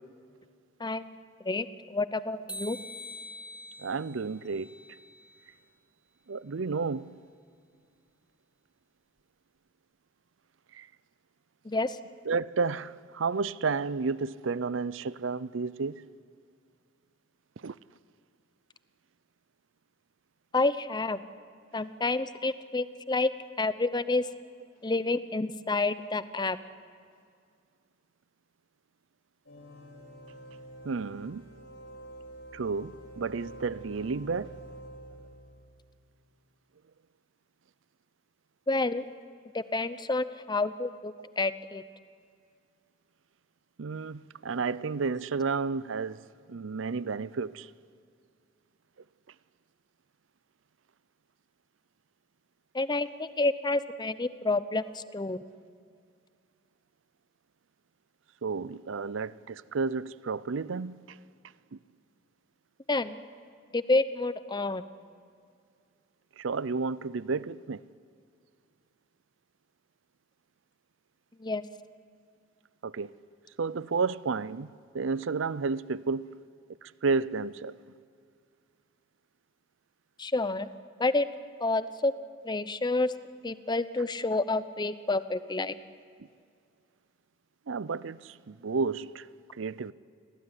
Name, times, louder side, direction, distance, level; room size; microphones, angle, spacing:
voice 1, 1.4-2.8 11.6-12.0 20.5-21.2 21.7-23.3 23.6-24.2 24.8-26.6 38.7-39.0 39.5-41.8 52.7-55.4 62.9-63.2 63.7-64.8 71.4-71.6 80.2-80.7 81.0-81.3 81.6-82.1 82.4-83.1 83.4-85.7, left 2 dB, 25° left, 0.8 m, -29 dB
sound 1, 2.5-5.6, left 1 dB, 5° right, 2.0 m, -45 dB
voice 2, 3.8-4.7 6.3-7.1 10.7-10.9 12.3-16.0 17.6-17.8 30.8-31.4 32.5-34.6 43.8-46.2 46.5-47.7 58.4-61.2 61.7-61.8 66.4-67.8 72.8-73.1 73.6-76.4 76.8-77.8 87.7-89.3 89.6-89.9, right 4 dB, 85° right, 0.6 m, -31 dB
sound 2, 29.5-35.6, right 1 dB, 85° left, 5.7 m, -48 dB
28.5 x 19.5 x 9.9 m
head